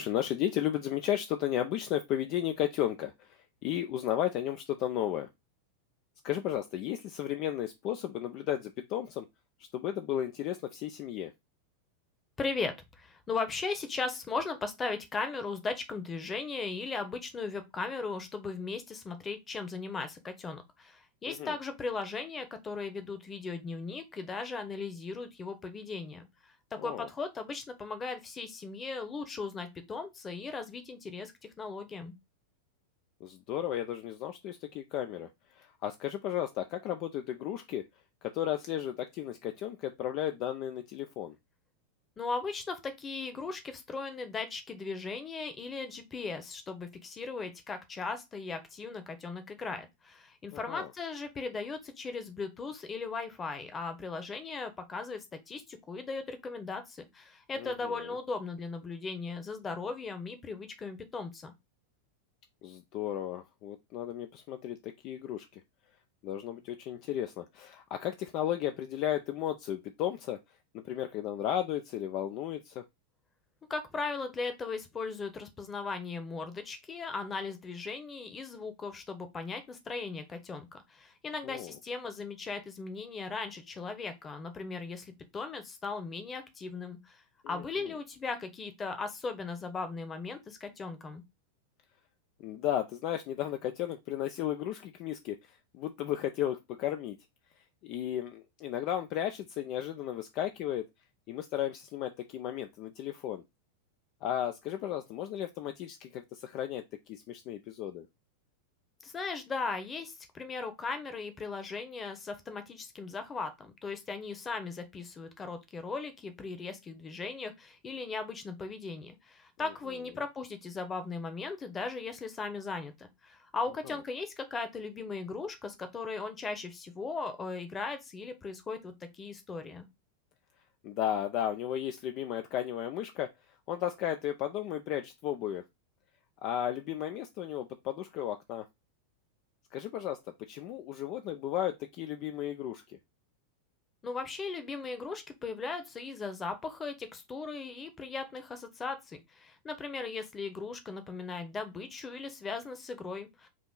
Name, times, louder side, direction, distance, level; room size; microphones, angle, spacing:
voice 1, 0.0-5.3 6.2-9.3 9.7-11.3 21.3-21.6 26.8-27.1 33.2-37.8 38.2-41.3 50.5-50.9 57.6-58.2 62.6-65.6 66.2-70.4 70.7-72.8 81.4-81.7 87.4-87.9 92.4-97.2 97.8-100.9 101.3-103.4 104.2-106.8 107.1-108.1 123.9-124.0 130.8-133.3 133.7-135.6 136.4-138.7 139.7-143.0, left 11 dB, 40° left, 0.5 m, -34 dB
voice 2, 12.4-26.3 26.8-31.3 31.6-32.2 42.2-61.5 73.7-91.2 109.0-129.9 144.0-153.5, left 4 dB, 20° left, 1.0 m, -38 dB
4.9 x 2.8 x 3.8 m
figure-of-eight pair, 90°, 0 cm